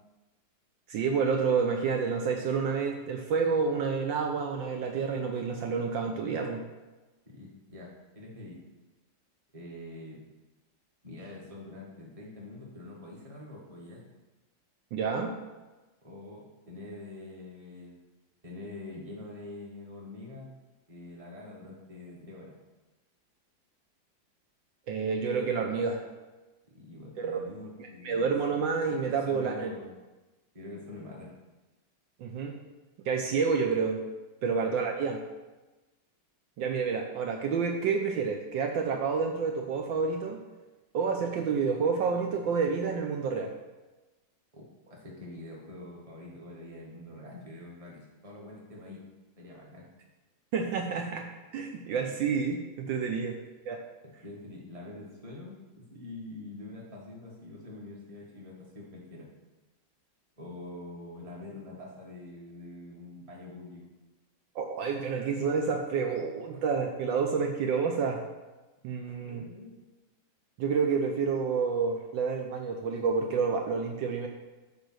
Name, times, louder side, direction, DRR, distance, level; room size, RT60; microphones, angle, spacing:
voice 1, 0.9-6.6 14.9-15.3 24.9-26.0 27.2-27.4 28.0-29.7 32.2-32.6 33.1-34.0 34.4-35.2 36.6-40.4 40.9-43.5 50.5-51.3 51.5-53.4 53.7-53.8 64.5-68.2 68.8-69.4 70.6-74.3, right 5 dB, 75° right, 3 dB, 1.3 m, -29 dB
voice 2, 7.2-8.6 9.5-10.2 11.0-14.0 16.0-18.0 18.4-20.5 20.9-22.5 26.7-28.3 29.1-29.9 30.5-31.3 34.4-34.5 44.5-49.0 49.4-49.9 54.2-59.3 60.4-63.9 69.2-69.8, left 2 dB, 20° right, -3 dB, 1.5 m, -45 dB
9.0 x 3.7 x 6.2 m, 1.1 s
omnidirectional pair, 2.2 m